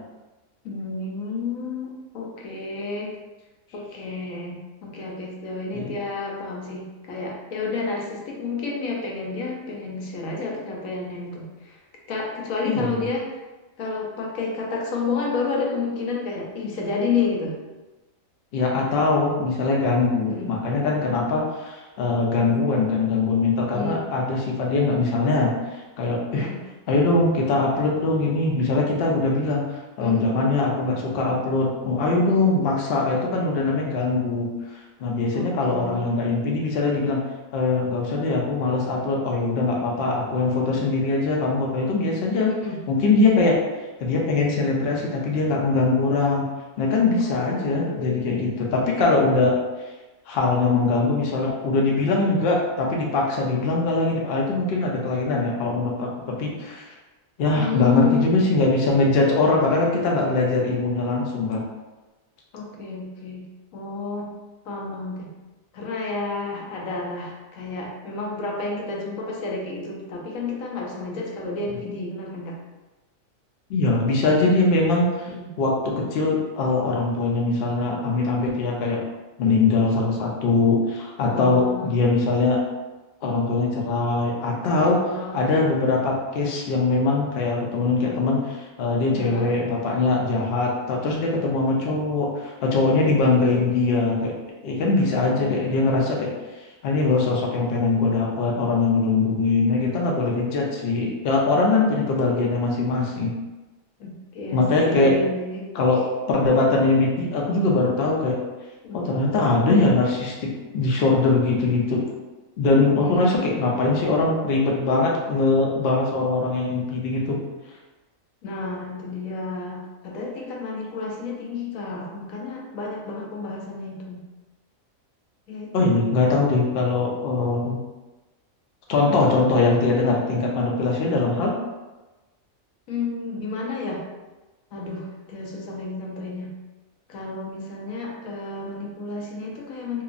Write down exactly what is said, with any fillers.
Hmm, oke. Oke. Oke oke, sejauh ini Mhm. dia paham sih. Kayak, ya udah narsistik mungkin ya pengen dia pengen share aja pencapaiannya gitu. Ka kecuali kalau Iya. dia kalau pakai kata kesombongan baru ada kemungkinan kayak, ih bisa jadi nih gitu. Ya atau misalnya ganggu, Mhm. makanya kan kenapa, eee, gangguan kan, gangguan mental karena Mhm. ada sifat dia nggak misalnya kayak, "Eh, ayo dong kita upload dong ini," misalnya kita udah bilang, eee, Mhm. "Jangan ya aku nggak suka upload," oh, "Ayo dong maksa," itu kan udah namanya ganggu. Nah biasanya kalau orang Oke. yang nggak ini misalnya dia bilang, eee, "Nggak usah deh aku males upload," "Oh ya udah nggak apa-apa aku yang foto sendiri aja kamu apa," itu biasanya Mhm. mungkin dia kayak, dia pengen selebrasi tapi dia nggak mau ganggu orang. Nah kan bisa aja jadi kayak gitu. Tapi kalau udah hal yang mengganggu misalnya udah dibilang enggak, tapi dipaksa dibilang enggak lagi, ah, itu mungkin ada kelainan ya kalau menurut aku. Tapi, ya nggak ngerti Mmm. juga sih, nggak bisa nge-judge orang karena kan kita nggak belajar ilmunya langsung kan. Oke oke. Oh, paham paham deh. Karena ya adalah kayak memang beberapa yang kita jumpa pasti ada kayak gitu, tapi kan kita nggak bisa nge-judge kalau dia N-P-D, bener kan, Kak? Iya, bisa aja dia memang Mhm. waktu kecil, eee, orang tuanya misalnya amit-amit ya kayak Mhm. meninggal salah satu, atau Oh. dia misalnya orang tuanya cerai, atau Oh. ada beberapa case yang memang kayak aku temuin kayak temen, eee, dia Heeh. cewek, bapaknya jahat, ta terus dia ketemu sama cowok, eee, cowoknya dibanggain dia, kayak ya kan bisa aja kayak dia ngerasa kayak, "Ah, ini loh sosok yang pengen gua dapet, orang yang ngelindungin." Nah kita nggak boleh nge-judge sih, ya orang kan punya kebahagiaannya masing-masing. Iya Makanya kayak sih. kalau perdebatan M B T I aku juga baru tahu kayak, oh Mhm. ternyata ada ya narcissistic disorder gitu-gitu. Dan aku Mhm. ngerasa kayak ngapain sih orang ribet banget ngebahas orang-orang yang N-P-D gitu. Nah, itu dia. Katanya tingkat manipulasinya tinggi, Kak. Makanya banyak banget pembahasannya itu. Ya Oh iya, nggak tahu deh kalau, eee, contoh-contoh yang Tia dengar tingkat manipulasinya dalam hal? mmm, gimana ya? Aduh, kayak susah lagi contohinnya. Kalau misalnya, eee, manipulasinya itu kayak mani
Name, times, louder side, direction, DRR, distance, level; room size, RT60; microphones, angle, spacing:
voice 1, 0.6-3.2 3.7-11.8 12.1-13.2 13.8-17.6 20.2-20.5 22.4-22.7 23.7-24.1 26.3-26.6 30.0-30.3 35.3-36.1 42.5-42.8 43.4-43.6 47.2-47.4 47.6-48.6 57.5-58.4 62.5-63.4 63.7-64.3 64.7-65.3 65.7-72.6 75.3-75.5 79.4-79.8 81.3-81.9 84.8-85.4 89.2-89.5 93.1-93.6 95.0-95.7 102.3-102.4 104.0-105.7 108.8-109.2 112.7-113.4 118.4-124.2 125.5-126.1 129.1-129.4 132.9-134.0 134.7-136.5 137.1-140.0, left 3 dB, 80° left, -1 dB, 1.0 m, -30 dB
voice 2, 12.7-13.0 18.5-26.5 26.9-29.6 30.0-34.5 35.0-37.2 37.5-42.5 42.9-43.5 44.0-46.5 46.8-49.6 50.3-56.1 56.4-56.9 57.4-61.6 73.7-75.3 75.6-79.0 79.4-82.6 83.2-85.0 85.3-94.3 94.6-96.3 96.8-103.3 104.5-105.1 105.7-106.0 106.3-108.4 108.9-112.0 112.6-117.4 125.7-127.8 128.9-131.6, left 3 dB, 60° left, -1 dB, 0.6 m, -22 dB
2.9 x 2.4 x 2.4 m, 1.1 s
omnidirectional pair, 1.4 m